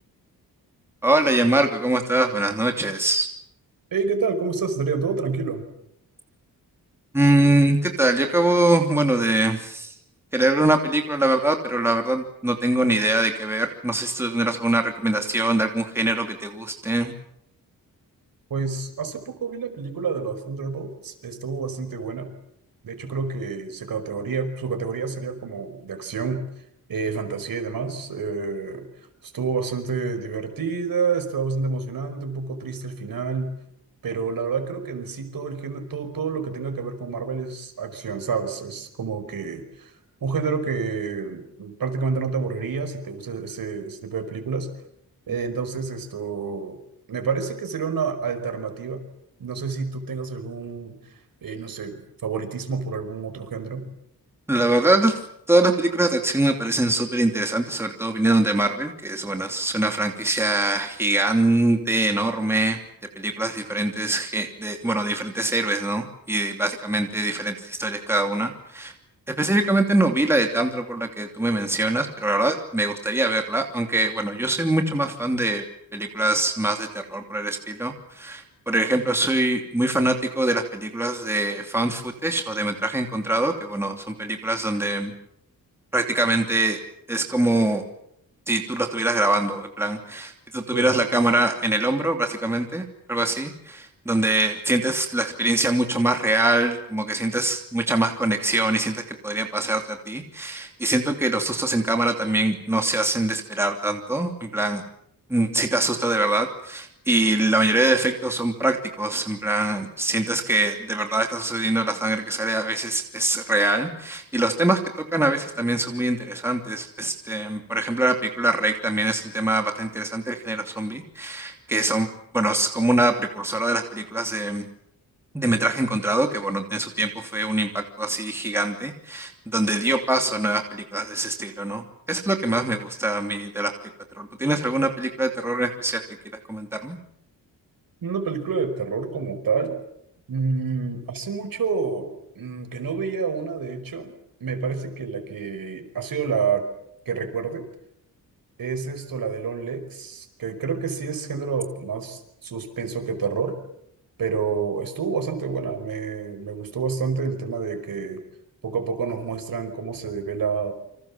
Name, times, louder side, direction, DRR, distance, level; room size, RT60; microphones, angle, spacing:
voice 1, 1.0-3.3 7.1-9.9 10.3-17.1 54.5-55.2 55.5-62.8 63.2-68.9 69.3-75.6 75.9-85.1 85.9-86.8 87.1-87.8 88.5-104.8 105.3-114.8 115.1-122.1 122.3-124.7 125.3-133.7 134.2-136.0 136.5-137.0, right 2 dB, 5° right, 3 dB, 2.9 m, -23 dB
voice 2, 3.9-5.7 18.5-22.3 22.8-26.4 26.9-28.9 29.2-33.5 34.0-39.9 40.2-44.7 45.3-46.8 47.1-49.0 49.4-51.0 51.4-53.9 90.7-91.0 138.0-139.8 140.3-144.1 144.4-146.7 147.1-147.6 148.6-153.6 154.2-158.2 158.6-160.7, right 5 dB, 70° right, 7 dB, 5.3 m, -28 dB
28.5 x 26.0 x 7.4 m, 0.73 s
wide cardioid pair, 145°, 36 cm